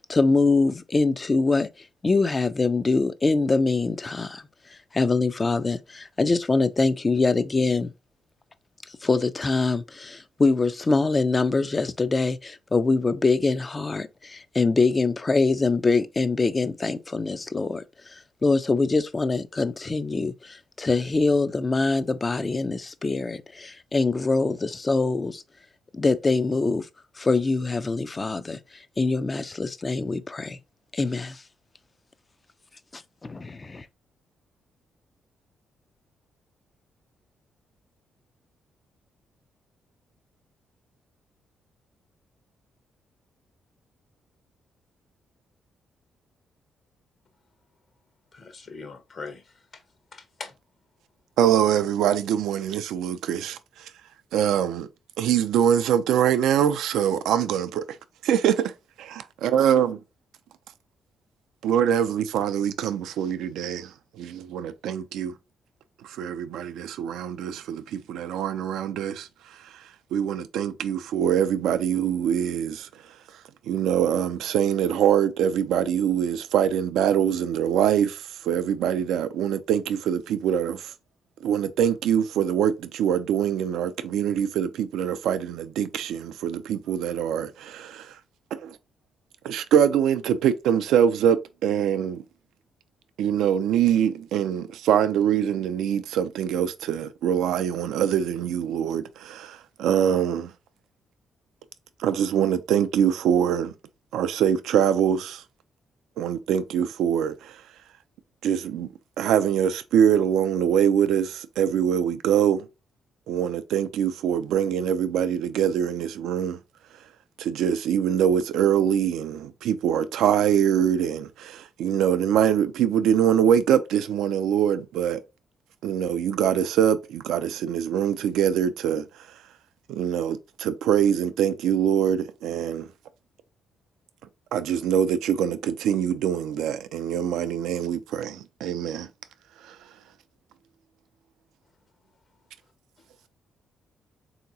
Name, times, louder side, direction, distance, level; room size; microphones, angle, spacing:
voice 1, 0.1-1.7 2.0-4.4 4.9-7.9 9.0-17.8 18.1-25.4 25.9-26.9 27.2-28.6 29.0-30.6 30.9-31.4 32.9-33.9, left 3 dB, 35° left, 0.4 m, -24 dB
voice 2, 48.3-49.4 50.1-50.5, left 4 dB, 55° left, 1.0 m, -40 dB
voice 3, 51.4-53.6 54.3-54.9 55.2-57.8 58.2-58.7 59.0-60.0 61.6-63.9 64.2-65.3 66.0-69.3 70.1-72.9 73.7-80.9 81.4-88.1 88.5-88.8 89.4-92.2 93.2-100.5 102.0-103.7 104.1-105.4 106.2-107.6 108.4-108.9 109.2-112.7 113.3-116.6 117.4-125.2 125.8-129.0 129.9-132.9 134.5-139.1 139.7-139.8, right 9 dB, 75° right, 0.3 m, -24 dB
3.7 x 2.8 x 2.6 m
hypercardioid pair, 45°, 0 cm